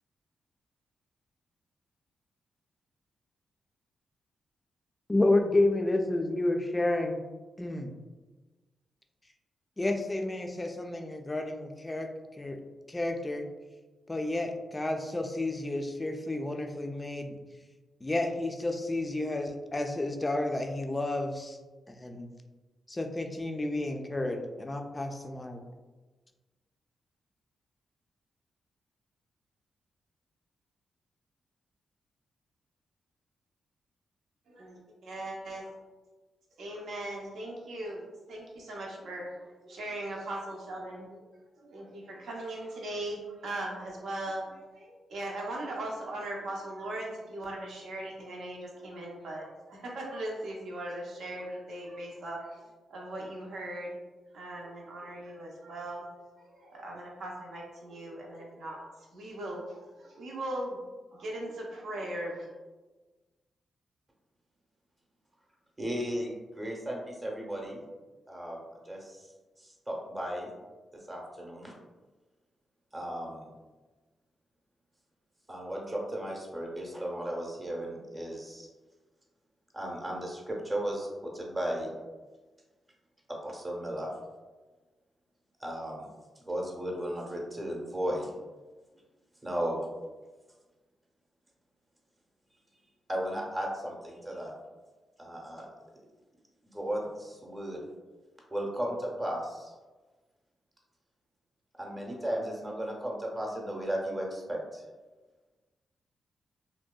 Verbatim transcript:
Lord gave me this as you were sharing. Mm. Yes, they may have said something regarding your character, character, but yet God still sees you as fearfully, wonderfully made. Yet He still sees you as, as His daughter that He loves. And so continue to be encouraged. And I'll pass the mic. Yes. Amen. Thank you. Thank you so much for sharing, Apostle Sheldon. Thank you for coming in today um, as well. And I wanted to also honor Apostle Lawrence if you wanted to share anything. I know you just came in, but I wanted to see if you wanted to share anything based off of what you heard um, and honor you as well. But I'm going to pass my mic to you. And then if not, we will, we will get into prayer. Hey, grace and peace, everybody. Um, I just stopped by this afternoon. Um, and what dropped in my spirit based on what I was hearing is, and, and the scripture was quoted by Apostle Miller. Um, God's word will not return void. Now, I want to add something to that. Uh, God's word will come to pass. And many times it's not going to come to pass in the way that you expect.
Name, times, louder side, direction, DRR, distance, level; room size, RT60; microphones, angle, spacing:
voice 1, 5.1-7.2 7.6-7.9 9.8-12.1 12.4-12.6 12.9-13.5 14.1-17.3 18.0-21.6 21.9-22.3 22.9-25.6, left 2 dB, 25° left, 4 dB, 0.3 m, -30 dB
voice 2, 34.5-35.7 36.6-38.0 38.3-41.2 41.6-52.6 52.9-53.9 54.3-56.1 56.5-58.9 59.1-60.8 61.1-62.5, right 1 dB, 75° right, -2 dB, 0.6 m, -39 dB
voice 3, 65.8-67.8 68.3-68.6 68.8-69.2 69.6-70.5 71.1-71.7 72.9-73.5 75.5-78.7 79.7-81.9 83.3-84.1 85.6-86.1 86.4-88.3 89.4-89.9 93.1-94.5 95.2-95.7 96.7-97.8 98.5-99.7 101.8-104.8, equal, 20° right, -1 dB, 0.7 m, -35 dB
2.6 x 2.1 x 2.2 m, 1.3 s
cardioid pair, 60°, 0 cm